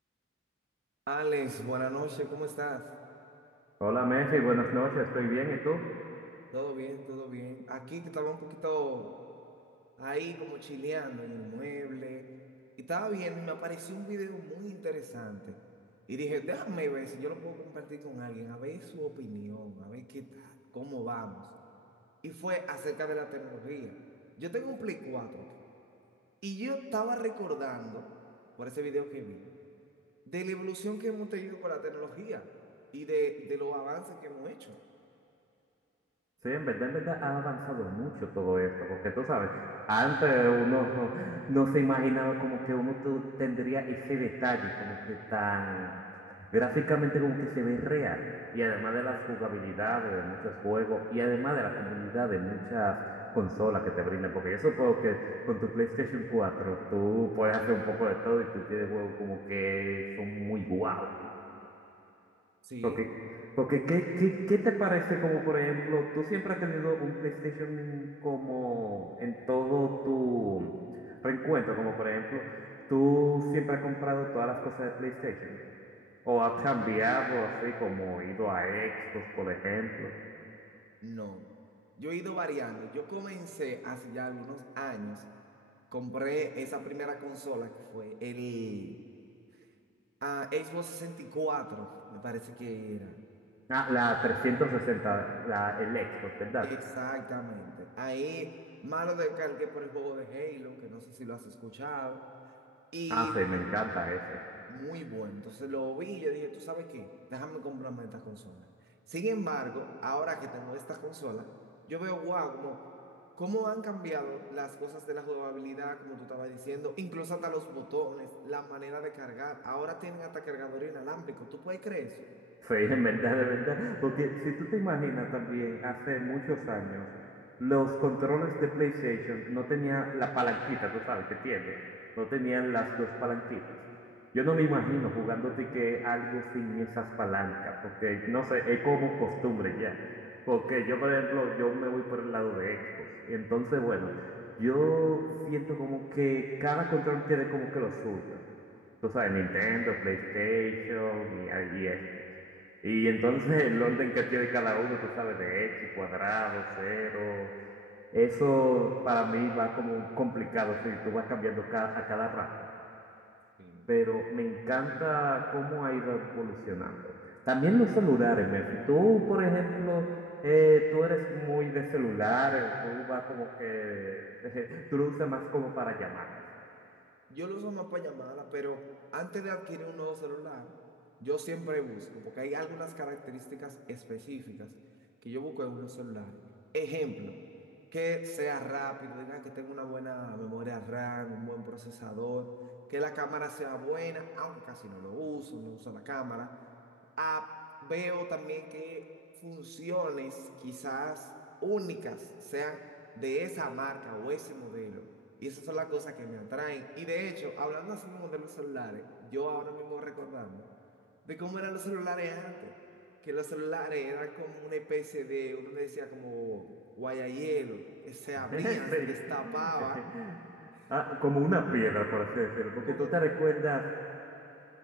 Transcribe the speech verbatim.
Alex, buenas noches, ¿cómo estás? Hola Messi, buenas noches, estoy bien, ¿y tú? Todo bien, todo bien. Aquí que estaba un poquito ahí como chileando en el mueble y estaba viendo y me apareció un video muy interesante y dije, déjame ver si yo lo puedo compartir con alguien, a ver su opinión, a ver qué tal, cómo vamos. Y fue acerca de la tecnología. Yo tengo un Play cuatro aquí y yo estaba recordando, por ese video que vi, de la evolución que hemos tenido con la tecnología y de, de los avances que hemos hecho. Sí, en verdad, en verdad ha avanzado mucho todo esto, porque tú sabes, antes uno no, no se imaginaba como que uno tu- tendría ese detalle, como que tan gráficamente como que se ve real, y además de las jugabilidades de muchos juegos, y además de la comunidad de muchas consolas que te brindan, porque yo supongo que con tu PlayStation cuatro tú puedes hacer un poco de todo y tú tienes juegos como que son muy guau. Sí. Porque, porque ¿qué, qué, qué te parece como, por ejemplo, tú siempre has tenido un PlayStation como en todo tu reencuentro, como por ejemplo, tú siempre has comprado todas las cosas de PlayStation? ¿O has cambiado así como ido a Xbox, por ejemplo? No, yo he ido variando. Yo comencé hace ya algunos años, compré esa primera consola que fue el ah, Xbox sesenta y cuatro, me parece que era. Ah, la trescientos sesenta, la, el Xbox, ¿verdad? Exactamente. Ahí más lo descargué por el juego de Halo, que no sé si lo has escuchado. Ah, sí, Y me encanta ese. muy bueno. Entonces lo vi y yo dije, ¿tú sabes qué? Déjame comprarme esta consola. Sin embargo, ahora que tengo esta consola, yo veo, wow, como, cómo han cambiado las cosas de la jugabilidad, como tú estabas diciendo, incluso hasta los botones, la manera de cargar. Ahora tienen hasta cargador inalámbrico. ¿Tú puedes creer eso? Sí, en verdad, de verdad. Porque si tú te imaginas también, hace muchos años, los controles de PlayStation no tenían la palanquita, tú sabes, que tiene. No tenían las dos palanquitas. Yo no me imagino jugándote que algo sin esas palancas, porque no sé, es como costumbre ya. Porque yo, por ejemplo, yo me voy por el lado de Xbox. Entonces, bueno, yo siento como que cada control tiene como que lo suyo. Tú sabes, Nintendo, PlayStation y, y esto. Y entonces el orden que tiene cada uno, tú sabes, de X, cuadrado, cero, eso para mí va como complicado, si tú vas cambiando ca- a cada rato. Sí. Pero me encanta cómo ha ido evolucionando. También los celulares, Messi. Tú, por ejemplo, eh, tú eres muy de celulares, tú vas como que, tú lo usas más como para llamadas. Yo lo uso más para llamadas, pero antes de adquirir un nuevo celular, yo siempre busco, porque hay algunas características específicas que yo busco en un celular. Ejemplo, que sea rápido, diga que tenga una buena memoria RAM, un buen procesador, que la cámara sea buena, aunque casi no lo uso, no uso la cámara. Ah, veo también que funciones quizás únicas sean de esa marca o ese modelo. Y esas son las cosas que me atraen. Y de hecho, hablando así como de los celulares, yo ahora mismo recordando de cómo eran los celulares antes. Que los celulares eran como una especie de, uno le decía como guayayero, que se abrían, se Sí. destapaba, Ah, como una piedra, por así decirlo, porque tú te como, recuerdas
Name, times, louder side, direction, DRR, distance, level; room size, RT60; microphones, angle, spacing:
voice 1, 1.1-2.8 6.5-9.1 10.0-12.3 12.8-15.5 16.1-21.4 22.2-24.0 24.4-25.4 26.4-28.1 28.6-29.4 30.3-32.5 32.9-34.8 62.7-63.1 81.0-81.4 82.0-85.2 85.9-89.0 90.2-93.1 96.6-98.5 98.8-102.2 102.9-103.7 104.7-108.6 109.1-111.5 111.9-112.8 113.4-122.1 163.6-163.9 177.3-178.8 179.1-180.7 181.2-184.7 185.2-186.4 186.7-187.3 187.9-192.5 192.9-196.5 197.2-197.5 197.8-199.0 199.4-201.2 201.6-202.8 203.2-205.1 205.4-210.6 211.2-212.7 213.2-220.0 222.9-223.1, right 2 dB, 55° right, 6 dB, 1.2 m, -37 dB
voice 2, 3.8-5.9 36.4-46.0 46.5-48.3 48.5-61.1 62.8-63.1 63.6-70.7 71.1-75.6 76.2-80.1 93.7-96.7 103.1-104.4 122.6-127.1 127.6-131.7 132.2-133.6 134.3-140.0 140.5-144.3 144.6-148.4 149.0-152.0 152.8-157.5 158.1-162.5 163.9-176.3 218.5-219.1 219.4-219.7 220.1-223.9, right 1 dB, 20° right, 0 dB, 1.2 m, -30 dB
29.0 x 25.0 x 6.3 m, 2.8 s
head